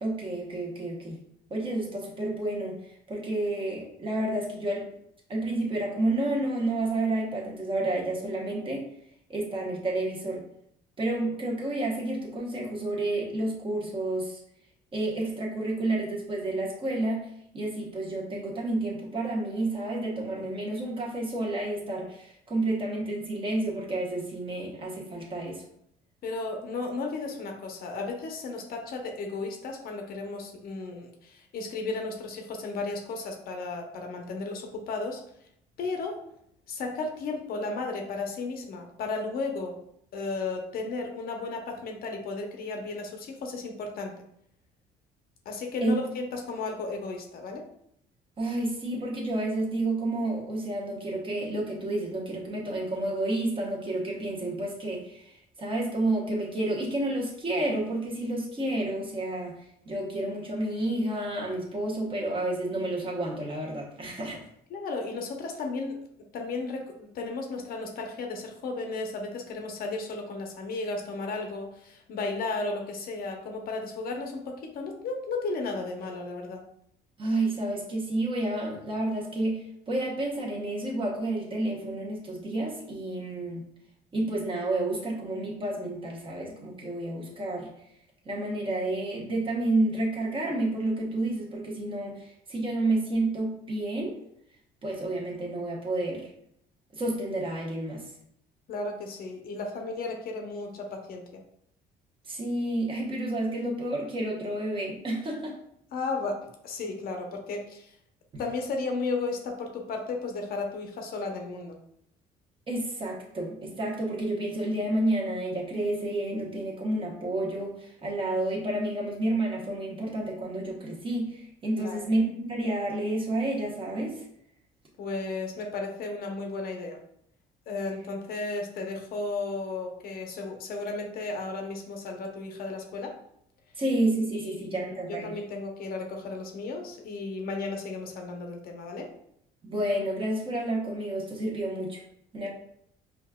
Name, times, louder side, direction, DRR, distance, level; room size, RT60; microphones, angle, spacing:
voice 1, 0.0-1.2 1.5-2.8 3.1-4.8 5.3-8.9 9.3-10.4 11.0-14.4 14.9-25.6 45.8-46.0 48.4-55.3 55.6-64.5 77.2-83.6 84.1-87.7 88.2-94.2 94.8-96.3 96.9-98.1 102.2-105.6 108.3-108.4 112.7-124.2 133.8-135.4 139.6-142.0 142.3-142.5, right 1 dB, 30° right, -2 dB, 1.0 m, -30 dB
voice 2, 26.2-35.2 35.8-36.3 36.7-39.8 40.1-44.1 45.5-47.6 64.7-66.0 66.3-76.6 98.7-101.4 105.9-107.9 108.4-111.8 121.8-122.0 125.0-127.0 127.7-133.2 134.4-139.1, left 3 dB, 65° left, 3 dB, 0.7 m, -34 dB
4.9 x 2.4 x 2.3 m, 0.71 s
cardioid pair, 110°, 17 cm